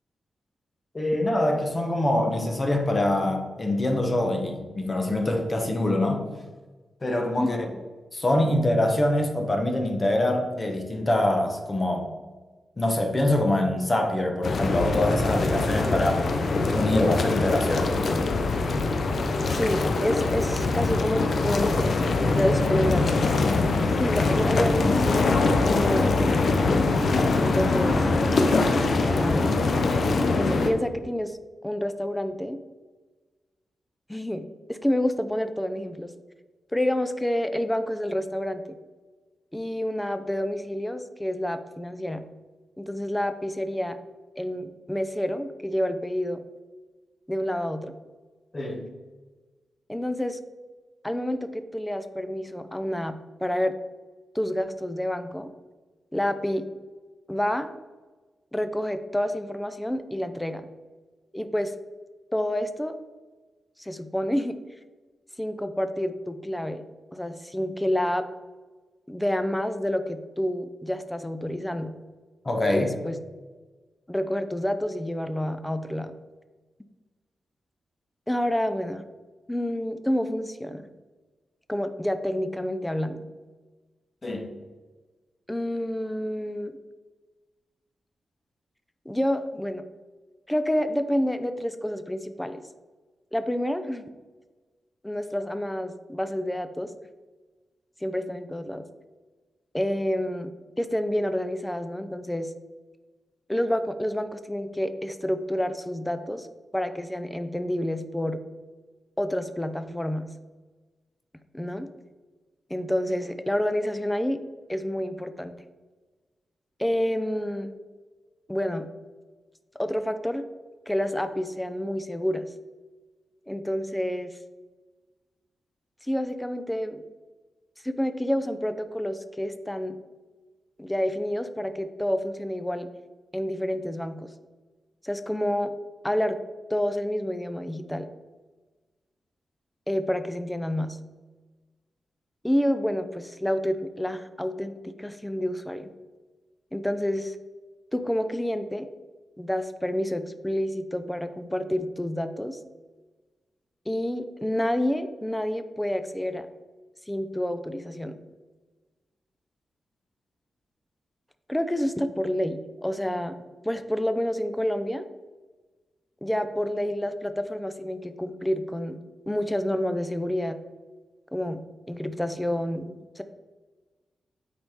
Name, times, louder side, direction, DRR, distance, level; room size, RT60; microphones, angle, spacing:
voice 1, 0.9-6.3 7.0-7.6 8.1-12.1 12.8-16.1 16.7-17.9 48.5-48.8 72.4-72.9 84.2-84.5, left 1 dB, 25° left, 3 dB, 0.9 m, -24 dB
sound 1, 14.4-30.7, left 3 dB, 55° left, 0.6 m, -23 dB
voice 2, 19.5-23.2 24.0-26.9 27.4-28.0 29.0-29.5 30.4-32.6 34.1-36.1 36.7-38.8 39.5-42.2 42.8-44.0 44.4-46.4 47.3-47.9 49.9-50.4 51.0-53.8 54.3-55.5 56.1-56.7 57.3-57.7 58.5-60.7 61.3-61.7 62.3-62.9 63.8-64.5 65.4-66.9 67.1-68.2 69.1-71.9 72.7-73.2 74.1-76.1 78.3-79.0 79.5-80.8 81.7-83.2 85.5-86.8 89.1-89.8 90.5-92.6 93.3-94.0 95.0-96.9 98.0-98.8 99.7-102.5 103.5-106.5 106.7-108.4 109.2-110.3 111.5-111.9 112.7-114.4 114.7-115.5 116.8-117.7 118.5-118.9 119.8-120.4 120.9-122.5 123.5-124.3 126.1-127.0 127.8-130.0 130.8-132.9 133.3-134.3 135.0-135.7 136.0-136.4 136.7-138.1 139.9-141.0 142.4-145.9 146.7-147.4 147.9-148.9 149.4-152.6 153.9-156.5 157.1-158.2 161.5-163.4 163.6-165.1 166.2-169.0 169.3-170.6 171.3-173.2, left 1 dB, 5° left, 9 dB, 0.4 m, -28 dB
8.8 x 4.1 x 3.6 m, 1.3 s
wide cardioid pair, 160°, 0 cm